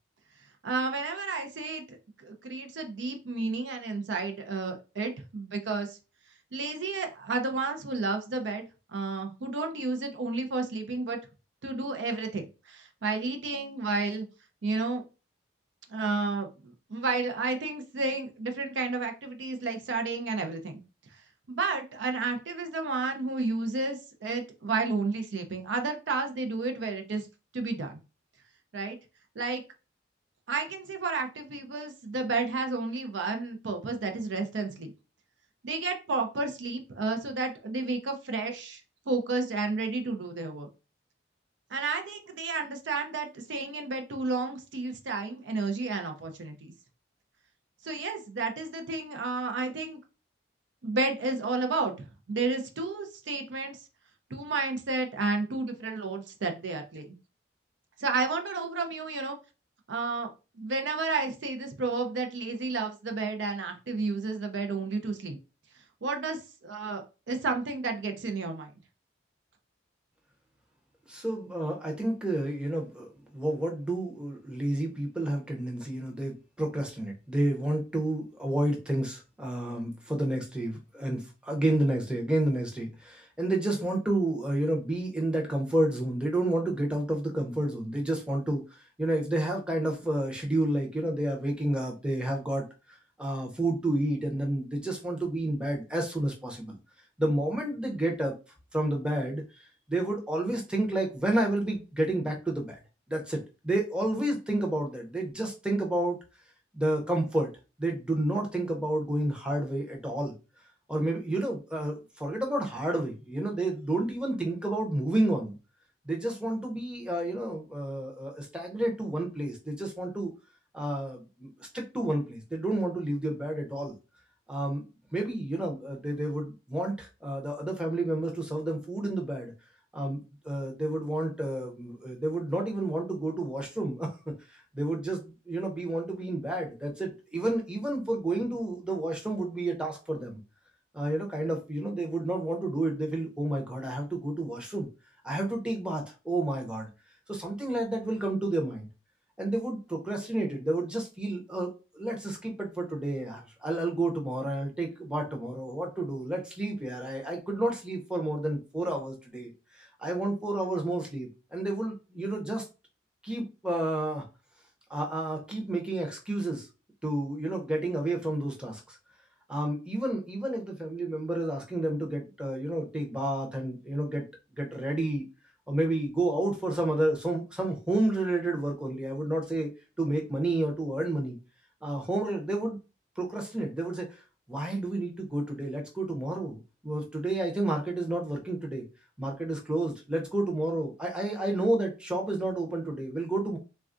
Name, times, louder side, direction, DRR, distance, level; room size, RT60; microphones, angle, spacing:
voice 1, 0.6-1.8 2.2-5.9 6.5-8.6 8.9-11.2 11.6-14.3 14.6-15.0 15.9-20.8 21.5-27.3 27.5-28.0 28.7-29.0 29.4-29.6 30.5-34.9 35.6-38.8 39.1-40.7 41.7-46.7 47.8-50.0 50.8-53.8 54.3-57.2 58.0-59.4 59.9-60.3 60.6-65.4 66.0-68.7, right 3 dB, 80° right, 5 dB, 0.5 m, -31 dB
voice 2, 71.1-73.1 73.3-88.6 89.0-92.6 93.2-96.8 97.2-98.3 98.7-99.4 99.9-102.8 103.1-106.2 106.7-107.5 107.8-110.3 110.9-115.6 116.1-120.3 120.7-121.5 121.7-123.9 124.5-124.8 125.1-129.5 129.9-134.1 134.5-135.2 135.5-140.4 140.9-144.9 145.2-146.9 147.3-148.9 149.4-159.5 159.8-162.7 163.2-164.2 164.9-166.7 167.0-169.0 169.5-174.2 174.6-175.2 175.7-179.7 180.0-181.4 181.8-182.8 183.2-184.2 184.5-188.8 189.2-193.6, right 1 dB, 5° right, 0 dB, 0.6 m, -30 dB
3.4 x 2.3 x 2.5 m, 0.30 s
head